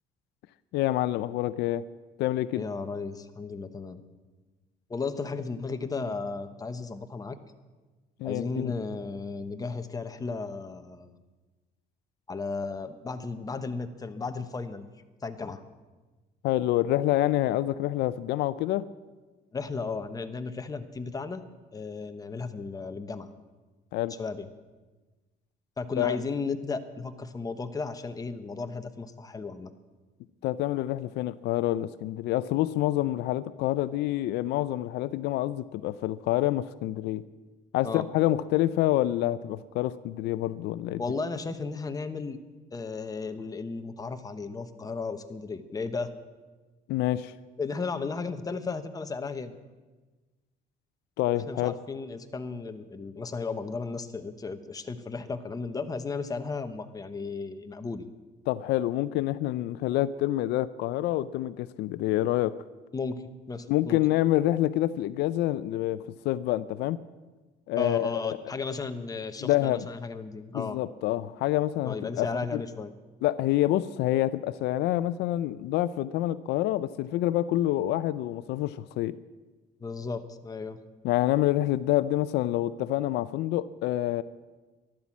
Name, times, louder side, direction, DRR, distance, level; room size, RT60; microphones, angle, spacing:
voice 1, 0.7-1.8 2.2-2.6 8.2-8.7 16.4-18.9 23.9-24.1 26.0-26.2 30.4-37.2 37.7-41.0 46.9-47.3 51.2-51.7 58.5-62.5 63.7-67.0 67.7-68.3 69.4-69.9 70.5-72.6 73.2-79.2 81.0-84.2, left 14 dB, 85° left, 16 dB, 0.5 m, -27 dB
voice 2, 2.5-4.0 4.9-7.4 8.2-11.1 12.3-14.9 15.2-15.6 19.5-21.4 21.7-23.3 24.2-24.5 25.8-29.7 37.8-38.0 41.0-42.4 42.7-46.1 47.6-49.5 51.3-58.1 62.9-63.2 63.5-64.0 67.8-70.8 71.8-72.9 79.8-80.8, left 4 dB, 20° left, 9 dB, 1.1 m, -34 dB
14.0 x 11.5 x 7.3 m, 1.3 s
cardioid pair, 110°, 17 cm